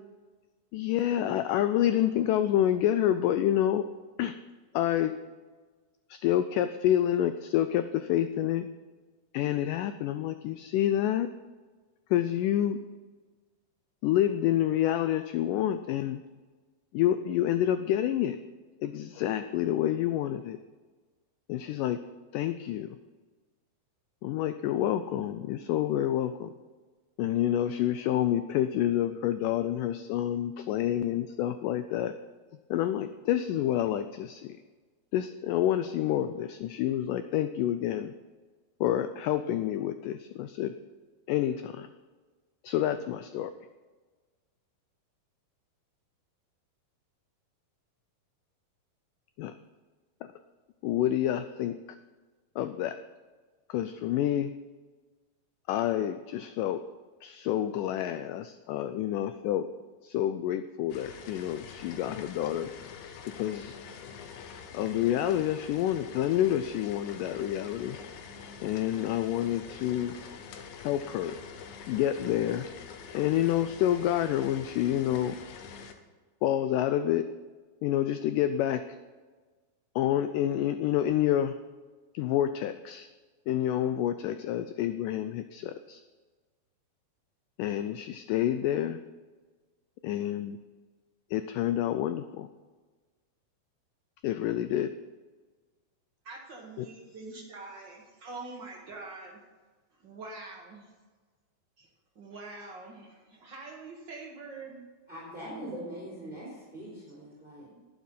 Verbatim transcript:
Yeah, I, I really didn't think I was going to get her, but you know, I still kept feeling, I still kept the faith in it, and it happened. I'm like, you see that? Because you lived in the reality that you want, and you you ended up getting it exactly the way you wanted it. And she's like, thank you. I'm like, you're welcome. You're so very welcome. And you know, she was showing me pictures of her daughter and her son playing and stuff like that. And I'm like, this is what I like to see. This, I want to see more of this. And she was like, thank you again for helping me with this. And I said, anytime. So that's my story. Yeah. What do y'all think of that? Because for me, I just felt so glad. I, uh, you know, I felt so grateful that, you know, she got her daughter because of the reality that she wanted. Because I knew that she wanted that reality. And I wanted to help her get there and, you know, still guide her when she, you know, falls out of it, you know, just to get back on in, in you know, in your vortex, in your own vortex, as Abraham Hicks says. And she stayed there, and it turned out wonderful. It really did. That's amazing, Shy. Oh my God. Wow. Wow. Highly favored. I, that is amazing. That's speechless. Like,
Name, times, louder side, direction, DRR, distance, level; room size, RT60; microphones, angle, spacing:
voice 1, 0.7-3.8 4.2-4.3 4.7-5.1 6.1-8.7 9.3-11.3 12.1-12.8 14.0-16.2 16.9-18.4 18.8-20.6 21.5-22.0 22.3-22.9 24.2-26.5 27.2-32.1 32.7-34.6 35.1-38.1 38.8-40.7 41.3-41.9 42.6-43.5 49.4-49.5 50.8-51.8 52.6-52.9 53.7-54.5 55.7-56.8 57.2-59.6 60.0-62.7 63.4-63.8 64.7-68.0 68.6-70.2 70.8-71.4 71.9-72.7 73.1-75.4 76.4-77.2 77.8-78.8 80.0-81.5 82.1-83.1 83.5-86.0 87.6-89.0 90.0-90.6 91.3-92.5 94.2-94.9 96.8-96.9, left 11 dB, 90° left, 10 dB, 1.8 m, -28 dB
sound 1, 60.9-75.9, left 6 dB, 70° left, 2.0 m, -45 dB
voice 2, 96.2-99.4 100.0-100.9 101.8-101.9 102.1-104.9 105.4-105.9 107.7-107.8, right 3 dB, 65° right, -1 dB, 1.1 m, -44 dB
voice 3, 105.1-107.7, equal, 15° right, -5 dB, 4.0 m, -43 dB
11.5 x 9.6 x 5.5 m, 1.4 s
omnidirectional pair, 4.3 m